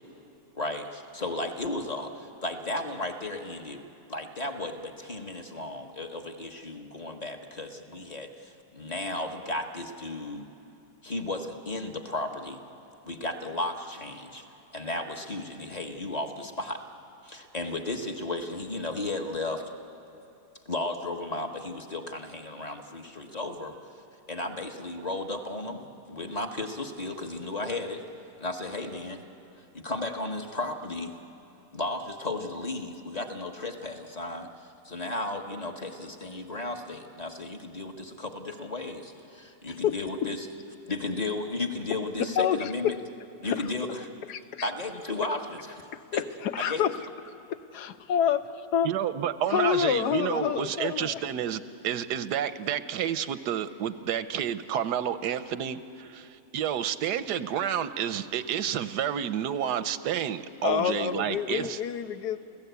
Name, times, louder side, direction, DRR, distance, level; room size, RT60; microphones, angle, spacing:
voice 1, 0.5-3.8 4.1-10.5 11.0-12.6 13.0-14.4 14.7-16.8 17.2-19.7 20.6-23.8 24.3-28.0 28.4-29.2 29.7-31.1 31.7-40.5 40.9-43.0 43.4-44.1 44.6-46.2 46.6-46.9, left 2 dB, 25° left, 4 dB, 1.3 m, -34 dB
voice 2, 39.7-40.3 42.2-43.0 43.4-43.6 44.3-44.7 45.9-46.0 46.6-47.0 47.8-48.4 48.7-48.9 49.5-51.2 60.6-62.4, left 8 dB, 80° left, 12 dB, 1.3 m, -27 dB
voice 3, 48.8-61.8, right 9 dB, 85° right, 12 dB, 1.3 m, -30 dB
29.5 x 16.0 x 8.2 m, 2.8 s
omnidirectional pair, 1.7 m